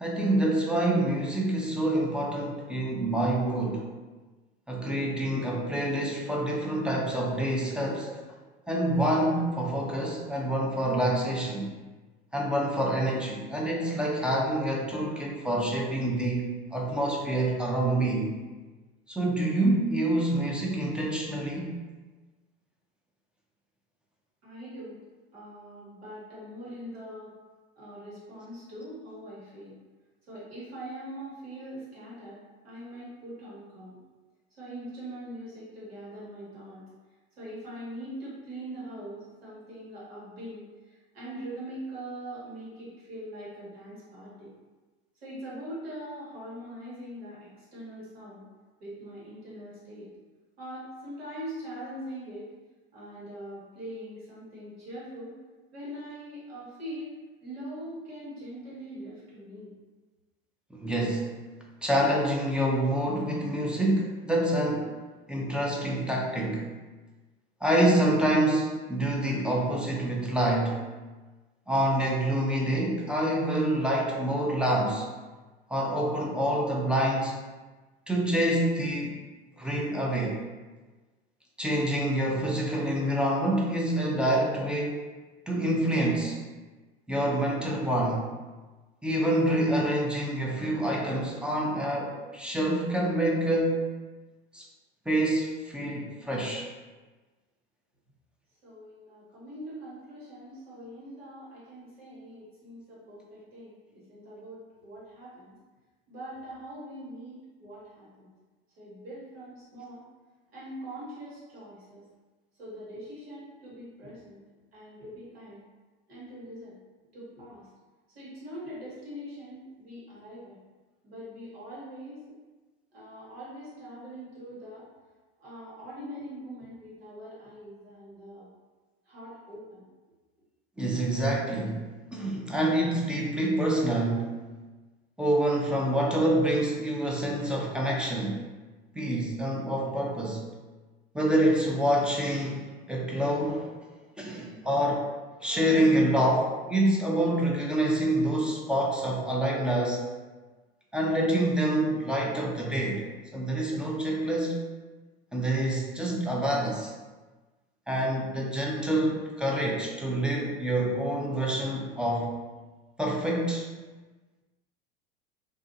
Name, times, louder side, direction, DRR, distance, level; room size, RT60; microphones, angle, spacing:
voice 1, 0.0-3.8 4.7-8.1 8.7-11.7 12.3-18.3 19.1-21.8 60.8-61.3 61.8-65.0 65.3-66.7 67.6-70.8 71.7-75.1 75.7-77.3 78.1-79.1 79.6-80.4 81.6-85.1 85.5-86.4 87.1-88.3 89.0-93.9 94.5-94.6 95.1-96.7 130.8-134.4 135.2-138.4 138.9-140.5 141.1-143.7 144.2-145.1 145.4-150.1 150.9-153.0 153.3-154.6 155.3-156.9 157.9-162.4 163.0-163.7, right 1 dB, 5° right, -2 dB, 0.4 m, -27 dB
voice 2, 24.4-25.0 25.3-27.3 27.8-29.7 30.3-34.0 34.6-36.8 37.4-44.5 45.2-48.5 48.8-50.1 50.6-52.5 52.9-55.3 55.7-57.1 57.4-59.7 98.6-105.6 106.1-108.3 108.8-110.1 110.5-112.0 112.6-114.4 114.7-115.6 116.1-116.8 117.1-117.6 118.1-120.6 121.0-122.2 122.9-124.9 125.4-128.5 129.0-129.8, right 1 dB, 90° right, -8 dB, 1.2 m, -42 dB
2.5 x 2.3 x 2.6 m, 1.3 s
hypercardioid pair, 85°, 29 cm